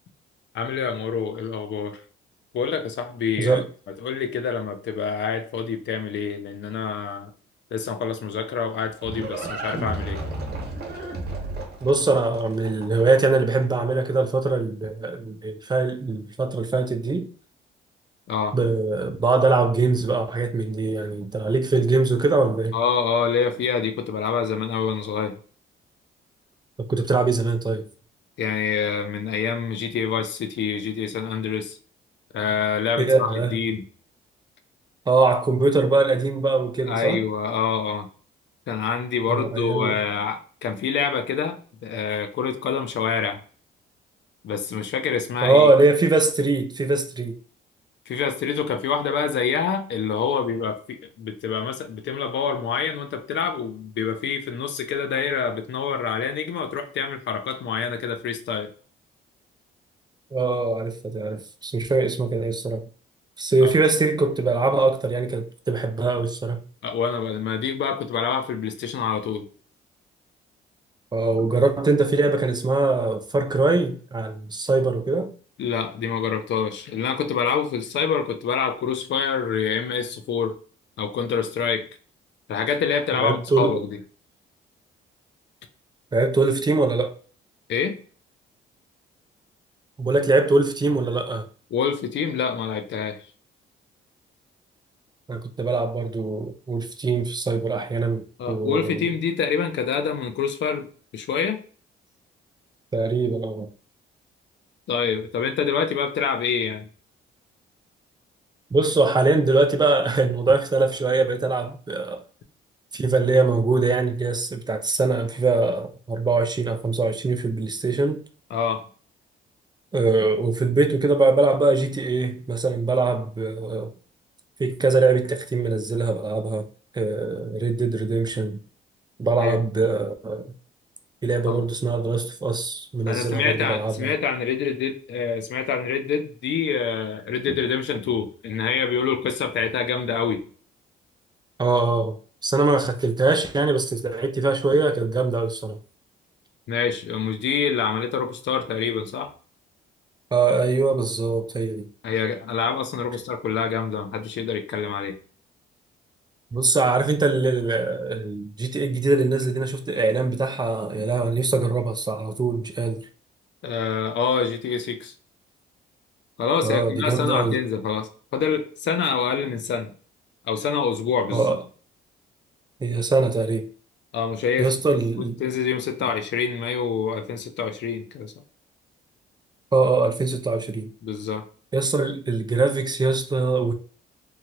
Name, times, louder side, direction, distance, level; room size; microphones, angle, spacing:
voice 1, 0.5-2.0 2.5-3.6 4.0-7.3 7.7-10.2 18.3-18.6 22.7-25.3 28.4-31.8 32.3-33.8 36.9-38.1 38.7-43.4 44.4-45.7 48.1-58.7 63.6-63.8 66.8-69.5 75.6-80.6 81.0-81.9 82.5-84.0 87.7-88.0 91.7-93.2 98.4-100.9 101.1-101.6 104.9-106.9 118.5-118.8 129.4-129.6 131.5-131.6 133.1-140.4 146.7-149.3 152.0-155.2 163.6-165.1 166.4-169.9 170.5-171.5 174.1-174.7 175.4-178.3 181.0-181.4, left 6 dB, 65° left, 0.6 m, -26 dB
Livestock farm animals working animals, 8.4-13.5, right 2 dB, 55° right, 1.0 m, -33 dB
voice 2, 11.8-17.3 18.5-22.8 26.9-27.9 33.0-33.5 35.1-37.2 39.3-39.9 45.4-47.3 60.3-62.9 63.4-66.6 71.1-75.3 83.1-83.8 86.1-87.2 90.0-91.5 95.3-99.1 102.9-103.7 108.7-112.2 112.9-118.2 119.9-123.9 124.6-126.6 126.9-128.6 129.2-130.5 131.2-134.1 137.5-137.6 141.6-142.2 142.4-145.8 150.3-151.8 156.5-163.0 166.6-167.6 171.3-171.6 172.8-173.6 174.6-175.4 179.7-180.9 181.7-183.7, right 3 dB, 20° right, 0.4 m, -22 dB
3.1 x 2.3 x 2.8 m
cardioid pair, 90°, 20 cm